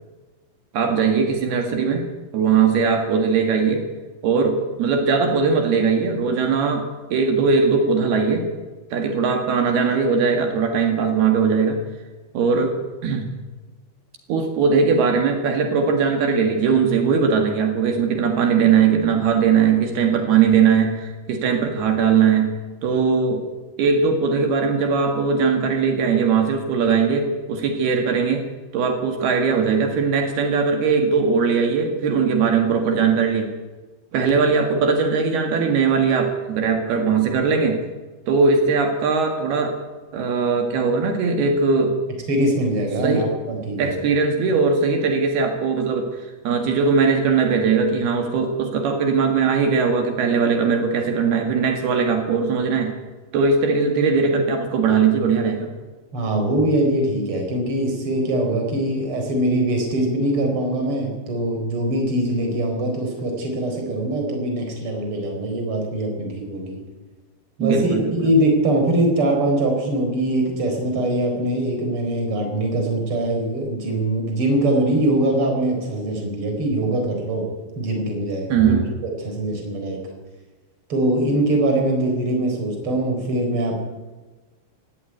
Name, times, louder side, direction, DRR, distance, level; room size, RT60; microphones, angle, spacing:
voice 1, 0.7-3.8 4.2-8.5 8.9-11.8 12.3-12.8 13.0-13.3 14.3-22.5 22.8-23.4 23.8-28.4 28.7-33.5 34.1-37.8 38.3-39.8 40.1-42.0 43.0-43.3 43.8-46.1 46.5-53.0 53.3-55.7 67.6-68.1 78.5-78.9, right 5 dB, 65° right, 5 dB, 3.6 m, -20 dB
voice 2, 42.3-44.0 56.1-66.8 67.6-77.5 77.7-78.8 79.0-80.0 80.9-83.8, right 1 dB, 30° right, 3 dB, 4.6 m, -22 dB
17.0 x 16.0 x 9.6 m, 1.3 s
omnidirectional pair, 5.2 m